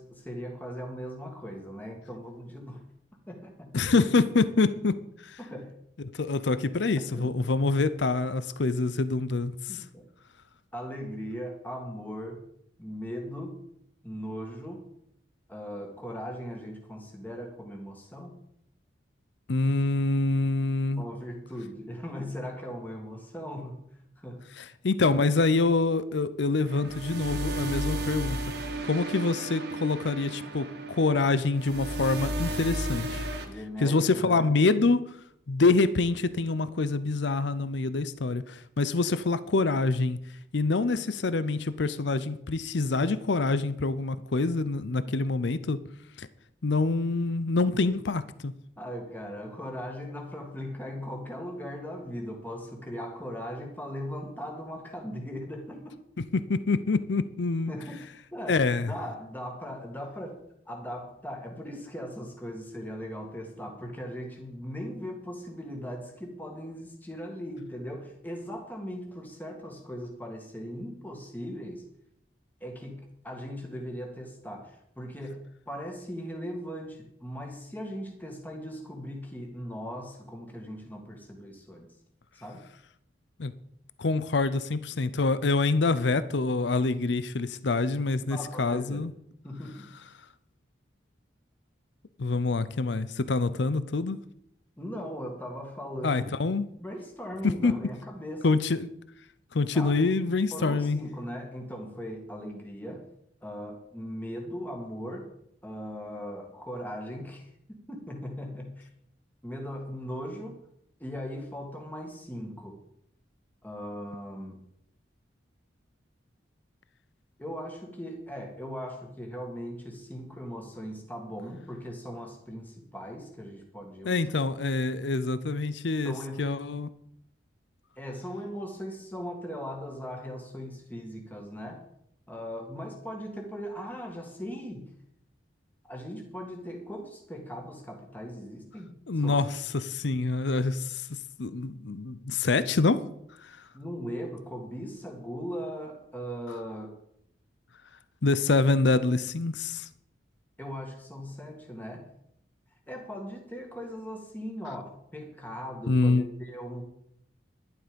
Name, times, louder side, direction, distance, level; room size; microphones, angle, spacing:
voice 1, 0.0-2.8 3.3-3.9 5.4-5.7 7.1-7.3 9.7-10.0 10.7-12.4 12.8-13.6 14.0-14.8 15.5-18.4 21.0-23.8 24.2-24.4 33.4-34.5 48.8-56.0 57.7-71.8 72.6-81.9 82.4-82.6 88.3-89.1 89.4-89.9 94.8-96.3 96.8-98.5 99.7-100.0 100.5-103.1 103.4-105.3 105.6-108.9 109.4-110.6 111.0-112.8 113.6-114.6 117.4-124.3 126.0-126.5 128.0-131.8 132.3-134.9 135.8-138.9 139.2-139.3 143.7-147.0 150.6-152.1 152.9-156.8, equal, 10° left, 2.1 m, -39 dB
voice 2, 3.7-5.4 6.1-9.8 19.5-21.0 24.6-28.4 28.8-33.3 33.8-35.0 35.5-40.2 40.5-45.8 46.2-46.3 46.6-48.5 56.2-57.7 58.5-58.9 83.4-83.5 84.0-89.1 92.2-94.2 96.0-96.7 97.4-97.7 98.4-98.9 99.5-101.0 124.0-126.1 126.4-126.9 139.1-141.1 141.4-143.0 143.4-143.6 148.2-149.9 155.9-156.3, left 3 dB, 70° left, 0.6 m, -26 dB
sound 1, 26.7-33.5, right 1 dB, 60° right, 1.6 m, -34 dB
11.5 x 11.5 x 5.2 m
head